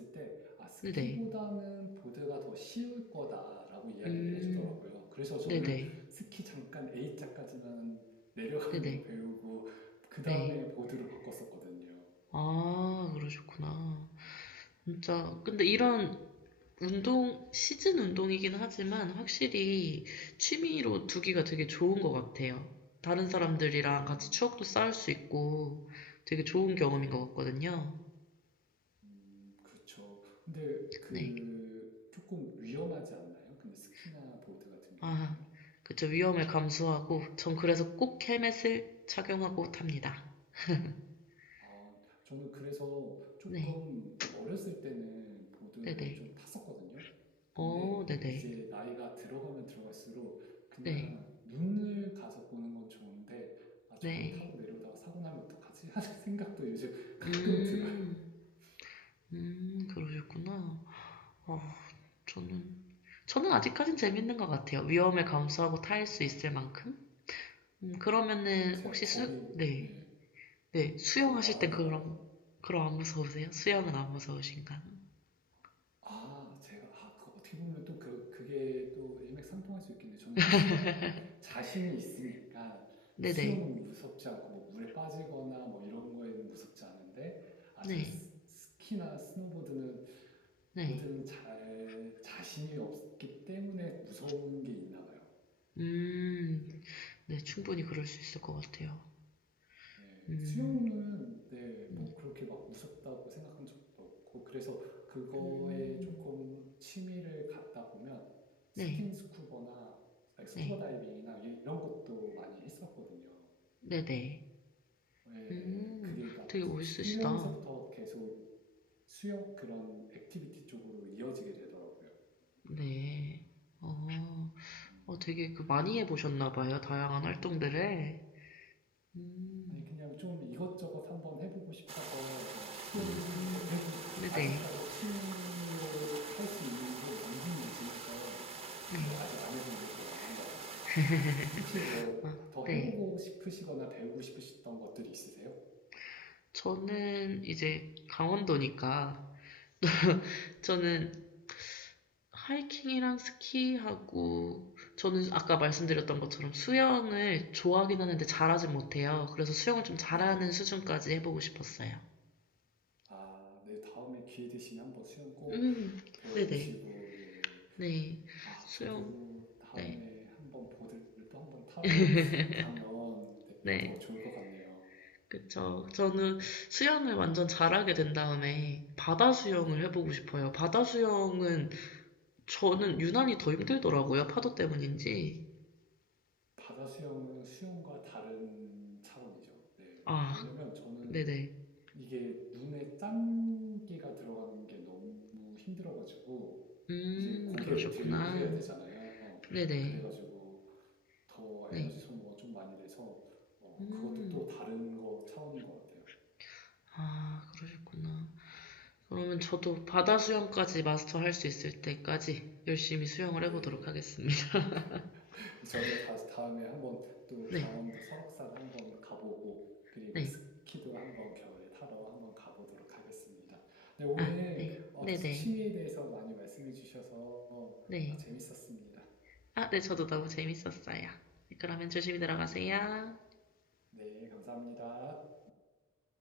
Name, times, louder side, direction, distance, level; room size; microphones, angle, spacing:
voice 1, 0.0-8.0 8.4-12.1 15.5-15.6 24.0-24.4 26.9-27.2 29.0-31.9 32.1-35.5 41.6-47.1 47.6-47.9 48.3-58.0 58.6-58.8 66.2-66.5 68.4-70.0 71.2-72.1 76.0-81.1 81.4-88.1 88.5-90.4 90.8-92.9 93.2-95.3 100.0-104.1 104.3-108.2 108.7-110.0 110.4-113.5 115.3-116.5 116.8-118.5 119.1-122.1 124.8-125.3 129.7-140.7 141.6-145.5 160.1-160.5 163.1-165.6 166.2-167.6 168.4-172.1 172.5-174.9 179.6-179.9 186.6-191.1 191.9-196.6 197.2-199.4 199.8-200.6 201.3-203.2 203.6-206.1 213.4-213.9 214.7-214.8 215.1-219.6 219.9-220.4 220.7-227.7 228.1-229.1 232.2-232.8 233.9-235.2, equal, 50° right, 1.8 m, -44 dB
voice 2, 0.8-1.2 4.0-4.7 5.5-5.9 8.7-8.9 10.3-10.5 12.3-16.2 16.8-22.7 23.0-28.0 31.1-31.3 34.0-34.1 35.0-35.4 35.9-40.2 40.5-40.9 43.5-43.8 44.2-44.4 45.8-46.2 47.6-48.4 50.8-51.1 54.0-54.5 57.2-58.3 58.8-59.1 59.3-61.9 62.3-62.8 63.1-67.0 67.3-67.5 67.8-69.3 69.5-69.9 70.4-72.2 72.6-75.0 80.4-81.2 83.2-83.6 87.8-88.2 90.7-91.0 95.8-99.0 99.8-99.9 100.3-100.7 101.9-102.1 105.4-106.2 108.8-109.0 110.5-110.7 113.8-114.4 115.5-116.2 116.5-117.5 122.6-123.4 123.8-128.6 129.1-129.8 133.0-133.7 134.2-134.6 138.9-139.2 140.2-140.3 140.9-142.4 142.7-142.9 145.9-151.2 151.5-151.9 152.3-162.0 165.5-165.9 166.3-166.7 167.8-169.1 169.7-170.0 171.8-172.7 173.6-173.9 175.0-182.0 182.5-185.4 190.1-190.4 191.1-191.5 196.9-198.6 199.5-200.0 201.7-201.9 203.8-204.4 206.4-215.1 215.7-216.0 217.5-217.7 220.1-220.3 224.2-224.3 224.6-224.7 225.0-225.5 227.9-228.2 229.6-231.2 231.6-233.2, left 4 dB, 45° left, 0.5 m, -34 dB
sound 1, 131.9-142.0, right 4 dB, 30° right, 0.7 m, -45 dB
13.0 x 5.2 x 7.7 m
head